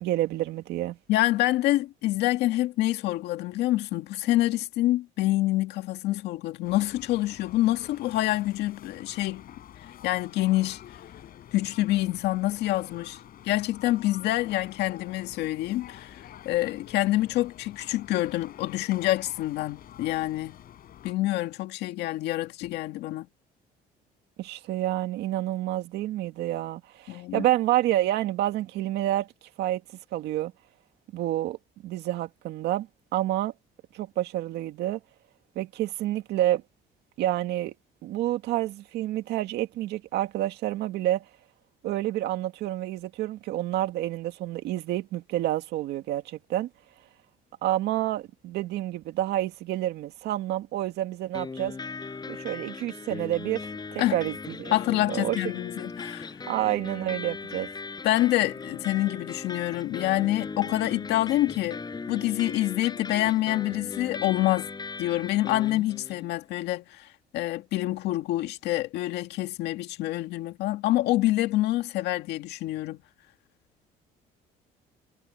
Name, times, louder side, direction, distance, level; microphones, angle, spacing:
voice 1, 0.0-1.0 24.4-29.3 29.6-29.8 30.1-30.5 31.1-31.6 31.8-32.9 33.1-33.5 33.9-35.0 35.6-36.6 37.2-37.7 38.0-41.2 41.8-46.7 47.6-51.7 52.3-54.7 55.1-55.4 56.5-57.7, right 14 dB, 80° right, 2.1 m, -28 dB
voice 2, 1.1-9.4 10.0-10.8 11.5-13.2 13.4-20.5 21.0-23.3 27.1-27.5 54.0-54.2 54.7-56.3 58.0-61.8 62.1-64.7 65.0-67.1 67.3-73.0, left 16 dB, 85° left, 1.9 m, -26 dB
sound 1, 6.6-21.1, left 11 dB, 60° left, 7.0 m, -48 dB
sound 2, 51.3-66.3, left 4 dB, 25° left, 6.1 m, -38 dB
cardioid pair, 110°, 17 cm